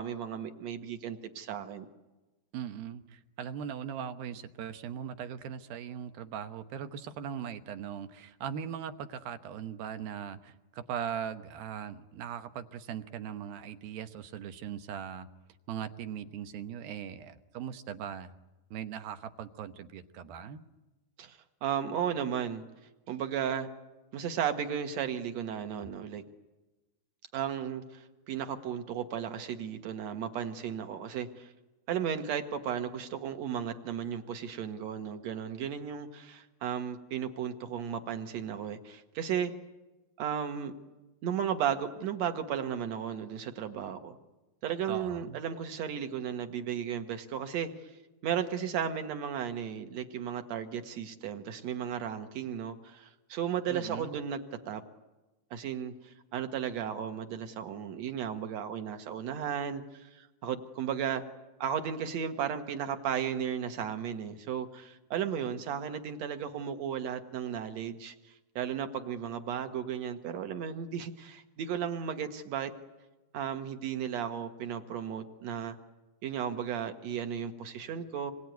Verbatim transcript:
May mga mai maibigay kang tips sa'kin. Mm. Alam mo naunawaan ko yung sitwasyon mo, matagal ka na sa iyong trabaho. Pero gusto ko lang maitanong, ah, may mga pagkakataon ba na kapag, ah, nakakapag-present ka ng mga ideas o solusyon sa mga team meetings ninyo, eh, kamusta ba? May nakakapag-contribute ka ba? Um, oo naman. Kumbaga, masasabi ko yung sarili ko na ano 'no, like ang pinakapunto ko pala kasi dito na mapansin ako kasi alam mo yun, kahit papaano gusto kong umangat naman yung posisyon ko 'no, gano'n. Gano'n yung, um, pinupunto kong mapansin ako, eh. Kasi, um, nung mga bago nung bago pa lang naman ako 'no, dun sa trabaho ko, talagang Oo. alam ko sa sarili ko na nabibigay ko yung best ko kasi meron kasi sa'min na mga ano, eh, like yung mga target system ta's may mga ranking 'no. So, madalas ako Mm. dun nagta-top, as in ano talaga ako, madalas akong yun nga, kumbaga ako yung nasa unahan, ako kumbaga ako din kasi yung parang pinaka-pioneer na sa'min, eh. So, alam mo yun, sa'kin na din talaga kumukuha lahat ng knowledge, lalo na 'pag may mga bago, ganyan. Pero alam mo yun, hindi hindi ko lang ma-gets bakit, um, hindi nila ako pino-promote na yun nga, kumbaga i-ano yung posisyon ko.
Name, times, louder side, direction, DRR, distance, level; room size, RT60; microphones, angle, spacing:
voice 1, 0.0-1.9 21.2-22.6 23.1-23.7 24.1-26.2 27.3-31.5 31.9-39.5 40.2-40.7 41.2-44.2 44.6-47.7 48.2-54.8 55.5-61.2 61.6-68.1 68.6-72.7 73.3-75.8 76.2-78.3, right 8 dB, 55° right, 7 dB, 2.1 m, -35 dB
voice 2, 2.5-15.3 15.7-18.3 18.7-20.6 44.9-45.4 53.7-54.2, right 8 dB, 70° right, 10 dB, 2.7 m, -39 dB
27.0 x 22.0 x 9.3 m, 1.1 s
omnidirectional pair, 4.7 m